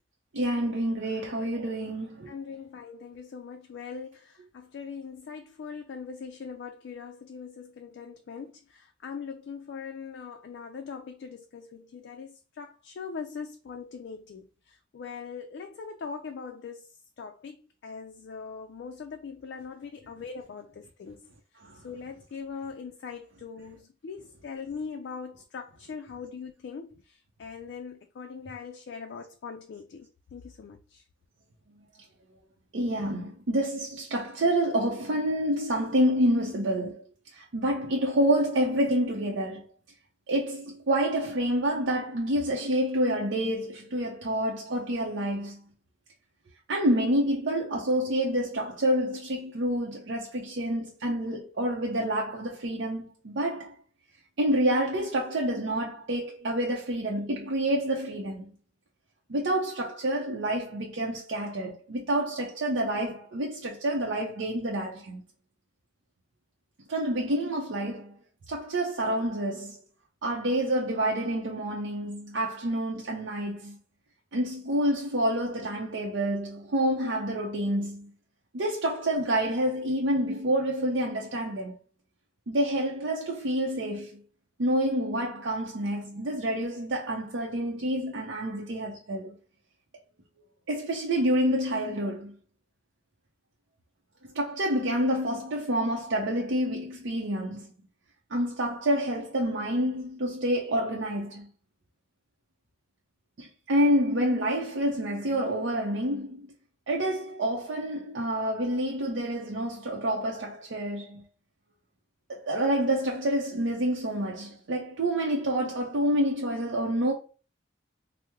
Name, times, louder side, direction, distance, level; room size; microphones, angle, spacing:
voice 1, 0.3-2.3 21.6-21.8 31.7-31.9 32.7-37.0 37.3-39.7 40.3-45.6 46.7-53.8 54.4-58.5 59.3-65.2 66.9-68.2 68.5-69.8 70.2-73.8 74.3-78.1 78.5-81.8 82.5-84.2 84.6-89.4 90.7-92.3 94.3-97.7 98.3-101.5 103.4-106.5 106.9-111.2 112.3-117.1, right 1 dB, 70° right, 0.6 m, -28 dB
voice 2, 2.3-16.9 17.2-21.3 21.7-31.0, left 5 dB, 60° left, 0.3 m, -41 dB
3.4 x 2.0 x 2.9 m
head